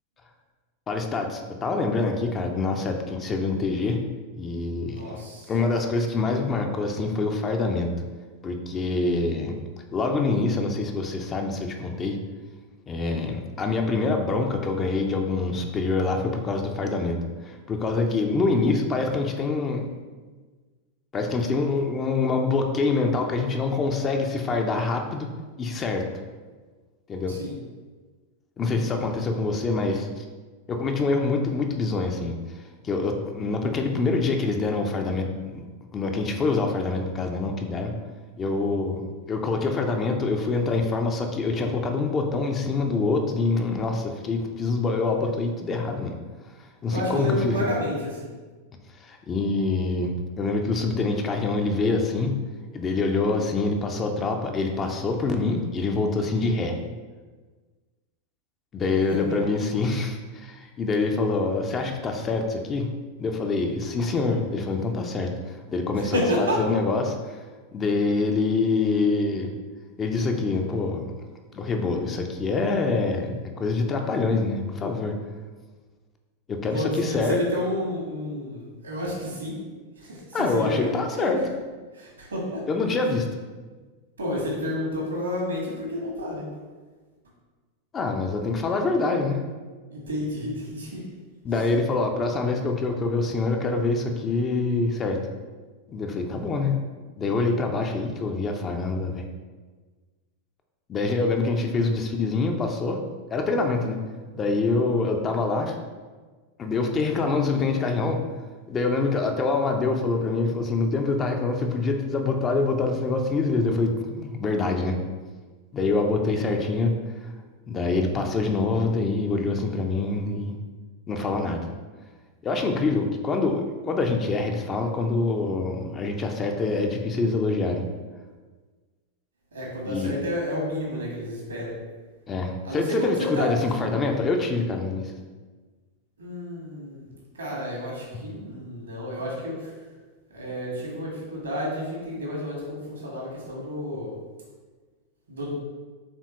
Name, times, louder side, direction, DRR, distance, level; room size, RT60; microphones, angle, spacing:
voice 1, 0.9-4.0 4.3-5.2 5.5-7.9 8.4-9.5 9.9-12.2 12.9-17.2 17.4-19.9 21.1-25.3 25.6-26.1 27.1-27.4 28.6-30.2 30.7-32.4 32.8-35.7 35.9-37.9 38.4-46.2 46.8-47.7 49.0-52.4 52.7-56.8 58.7-62.9 63.2-65.3 65.7-67.4 67.7-69.5 70.0-71.1 71.5-75.1 76.5-77.4 80.3-81.5 82.7-83.3 87.9-89.5 91.4-95.2 95.9-96.8 97.2-99.2 100.9-103.0 103.3-104.0 104.3-105.8 106.6-108.2 108.7-115.0 115.7-116.9 117.2-117.3 117.7-120.5 121.1-121.7 122.4-127.8 129.9-130.2 132.3-135.1, left 3 dB, 25° left, 3 dB, 0.4 m, -25 dB
voice 2, 4.7-5.5 27.3-27.5 46.9-48.3 59.1-59.2 65.9-66.6 76.7-79.6 80.0-80.8 81.1-81.3 81.9-82.6 84.2-86.5 89.9-91.0 129.5-131.7 132.6-133.5 133.8-133.9 136.2-139.7 140.3-144.1 145.3-145.5, equal, 75° right, -3 dB, 1.5 m, -30 dB
4.3 x 3.5 x 3.0 m, 1.4 s
figure-of-eight pair, 90°, 0 cm